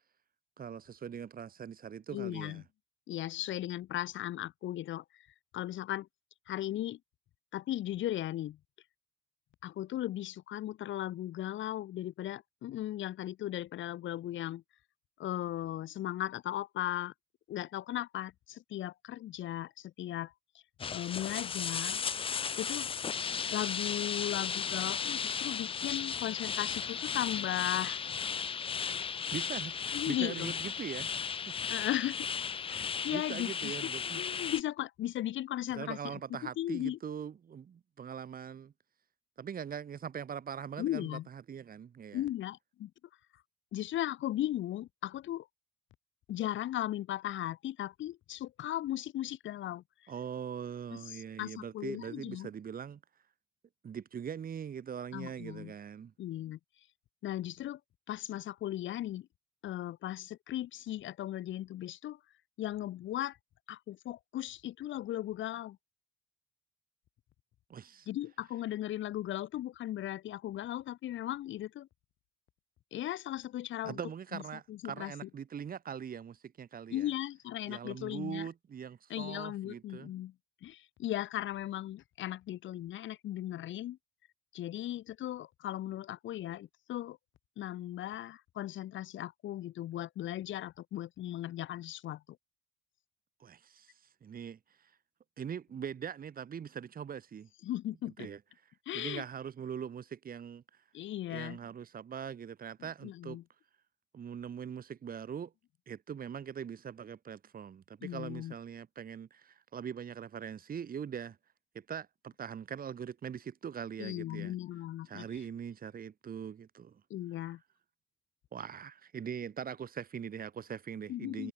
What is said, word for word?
Kalau sesuai dengan perasaan di saat itu Iya. kali ya? Iya, sesuai dengan perasaan aku gitu. Kalau misalkan hari ini tapi jujur ya nih, aku tuh lebih suka muter lagu galau daripada mhm, yang tadi tuh daripada lagu-lagu yang, eee, semangat atau apa. Nggak tahu kenapa setiap kerja, setiap, eee, belajar, itu lagu-lagu galau tuh justru bikin konsentrasiku tuh tambah Bisa bisa tinggi tuh. ribet gitu ya? Heeh. Iya, Bisa gitu ya justru ribetnya? mhm, bisa kok bisa bikin Misalnya konsentrasi pengalaman aku patah tuh hati tinggi. gitu, mmm, pengalaman tapi nggak nggak nggak sampai yang parah-parah banget kan Iya. patah hatinya kan? Nggak ya? Enggak, justru justru yang aku bingung, aku tuh jarang ngalamin patah hati, tapi suka musik-musik galau. Pas Oh, iya iya. masa Berarti kuliah berarti bisa aja dibilang deep juga nih gitu orangnya gitu Heeh, kan? iya. Nah, justru pas masa kuliah nih, eee, pas skripsi atau ngerjain tugas tuh, yang ngebuat aku fokus itu lagu-lagu galau. Wis. Jadi aku ngedengerin lagu galau tuh bukan berarti aku galau, tapi memang itu tuh, ya salah satu cara Atau untuk mungkin bisa karena karena konsentrasi. enak di telinga kali ya musiknya kali ya? Iya, karena enak Yang di telinga. lembut, yang Iya soft lembut, gitu. mhm. Iya, karena memang enak di telinga, enak didengerin, jadi itu tuh kalau menurut aku ya, itu tuh nambah konsentrasi aku gitu buat belajar atau buat mengerjakan sesuatu. Wes, ini ini beda nih tapi bisa dicoba sih, gitu ya. Jadi nggak harus melulu musik yang Iya. yang harus apa gitu, ternyata Mhm. untuk mu nemuin musik baru, itu memang kita bisa pakai platform. Tapi kalau Iya. misalnya pengen lebih banyak referensi, ya udah kita pertahankan algoritma di situ kali ya Iya, gitu ya. bener banget nih. Cari ini, cari itu gitu. Iya. Wah, ini entar aku save ini deh, aku saving deh idenya.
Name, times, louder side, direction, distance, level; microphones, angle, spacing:
voice 1, 0.6-2.6 29.3-31.6 33.1-34.2 35.7-38.7 39.4-42.2 50.1-53.0 53.8-56.1 67.7-68.1 73.8-77.1 77.7-80.1 93.4-93.9 94.2-94.9 95.4-97.5 98.2-98.4 98.9-100.8 101.3-103.4 104.1-105.5 105.9-111.4 111.7-114.5 115.1-117.0 118.5-121.5, right 8 dB, 45° right, 1.5 m, -42 dB
voice 2, 2.1-2.6 3.1-5.3 5.5-6.1 6.5-7.0 7.5-8.6 9.6-14.6 15.2-17.1 17.5-20.3 20.9-22.0 22.6-22.9 23.5-28.0 29.9-30.5 31.7-32.3 32.7-37.0 40.8-41.3 42.1-42.9 43.7-45.5 46.3-49.8 50.9-52.5 55.1-55.7 56.2-56.6 57.2-57.8 58.1-59.3 59.6-62.2 62.6-63.4 63.7-65.8 68.1-71.9 72.9-74.0 74.3-74.4 74.7-75.3 76.9-78.5 79.1-80.3 80.6-84.0 84.5-87.2 87.6-92.2 97.6-98.3 98.9-99.2 100.9-101.6 103.0-103.4 108.0-108.5 114.0-115.2 117.1-117.6 121.1-121.5, left 13 dB, 75° left, 1.1 m, -37 dB
sound 1, 20.8-34.6, left 6 dB, 30° left, 0.4 m, -35 dB
cardioid pair, 90°, 20 cm